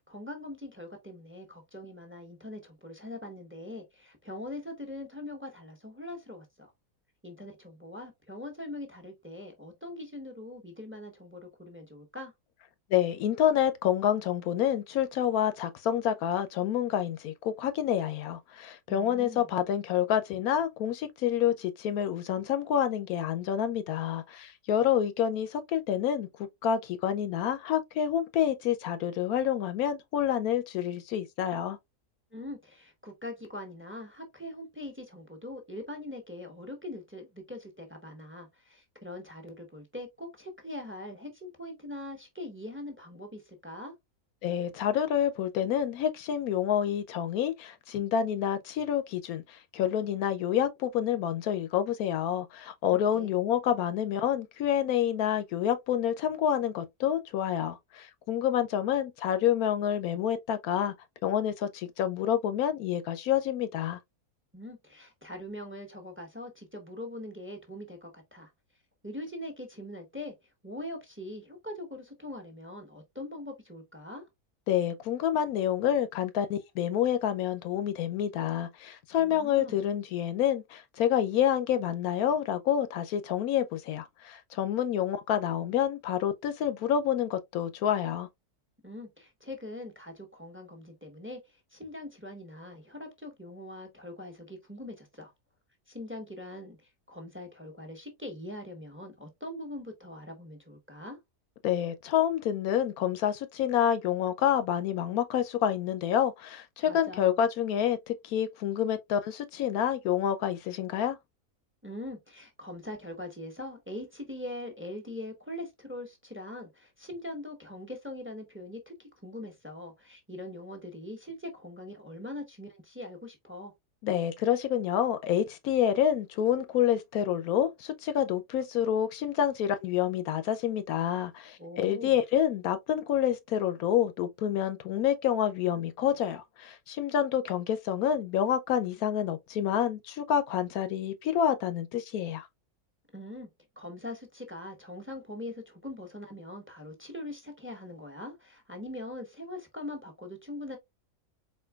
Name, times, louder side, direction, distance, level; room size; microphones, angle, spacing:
voice 1, 0.1-6.7 7.2-12.3 18.9-19.5 32.3-43.9 52.9-53.3 64.5-68.5 69.0-70.3 70.6-74.2 79.2-79.8 88.8-95.3 95.9-96.8 97.1-101.2 106.9-107.4 111.8-123.7 131.6-132.1 143.1-143.5 143.8-150.8, left 1 dB, 10° right, 1.0 m, -42 dB
voice 2, 12.9-31.8 44.4-60.9 61.2-64.0 74.7-88.3 101.6-111.2 124.0-142.5, left 10 dB, 75° left, 1.0 m, -28 dB
4.4 x 4.3 x 2.2 m
omnidirectional pair, 1.6 m